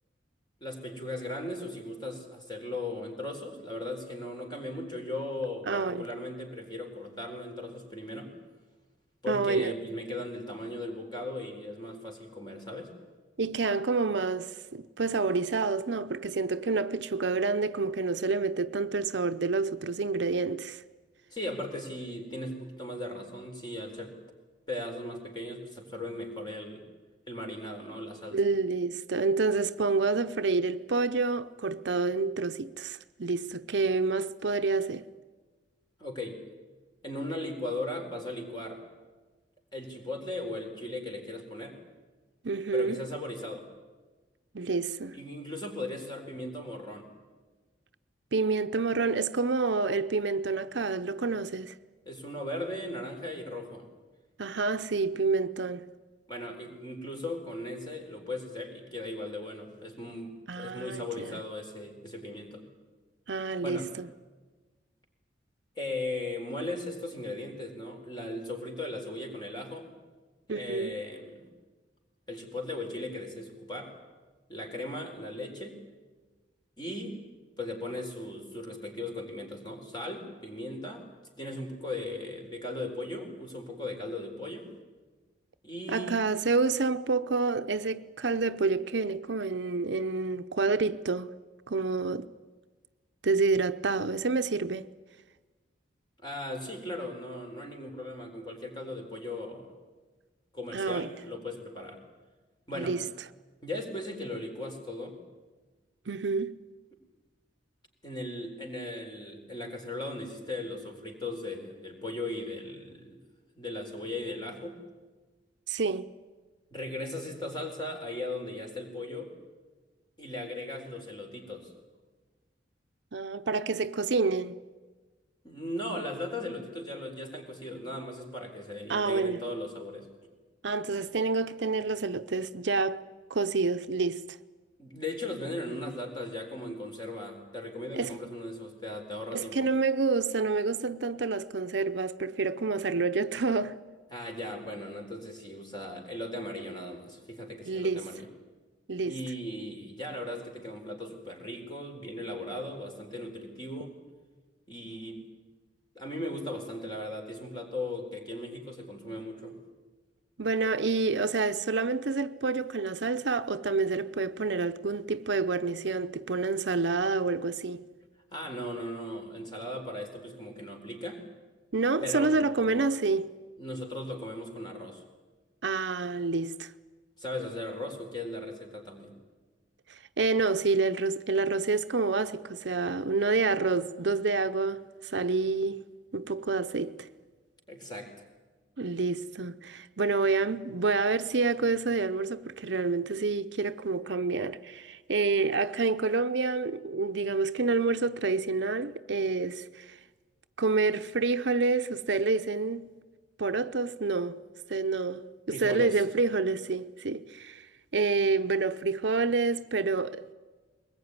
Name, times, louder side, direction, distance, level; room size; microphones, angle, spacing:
voice 1, 0.6-8.3 9.2-12.9 21.3-24.1 24.7-26.8 27.3-28.4 36.0-36.4 37.0-38.8 39.7-41.8 42.7-43.7 45.1-47.1 52.1-53.9 56.3-62.6 63.6-63.9 65.8-69.9 70.5-71.4 72.3-73.9 74.5-75.8 76.8-77.2 77.6-81.1 81.4-84.7 85.6-86.2 96.2-99.7 100.5-102.0 102.7-103.0 103.6-105.2 108.0-113.2 113.6-114.8 116.7-119.3 120.2-121.7 125.4-130.1 134.8-139.7 144.1-148.3 149.0-153.9 154.7-155.2 155.9-159.6 168.3-171.2 172.0-173.0 173.6-175.0 177.2-179.1 187.7-188.1 205.5-206.0, left 1 dB, 25° left, 4.1 m, -37 dB
voice 2, 5.7-6.1 9.3-9.7 13.4-20.8 28.3-35.1 42.4-43.0 44.5-45.2 48.3-51.7 54.4-55.9 60.5-61.4 63.3-64.1 70.5-71.0 85.9-91.3 91.7-92.3 93.2-94.9 100.7-101.1 102.7-103.0 106.1-106.6 115.7-116.1 123.1-124.6 128.9-129.4 130.6-133.0 133.3-134.2 137.9-138.2 139.3-143.8 147.7-148.1 148.9-149.1 160.4-167.9 171.7-173.3 175.6-176.7 179.9-185.8 186.1-187.1 188.8-200.0 200.6-203.0 203.4-204.4 204.7-207.7 207.9-210.3, right 4 dB, 70° right, 0.7 m, -28 dB
22.5 x 20.0 x 9.7 m
head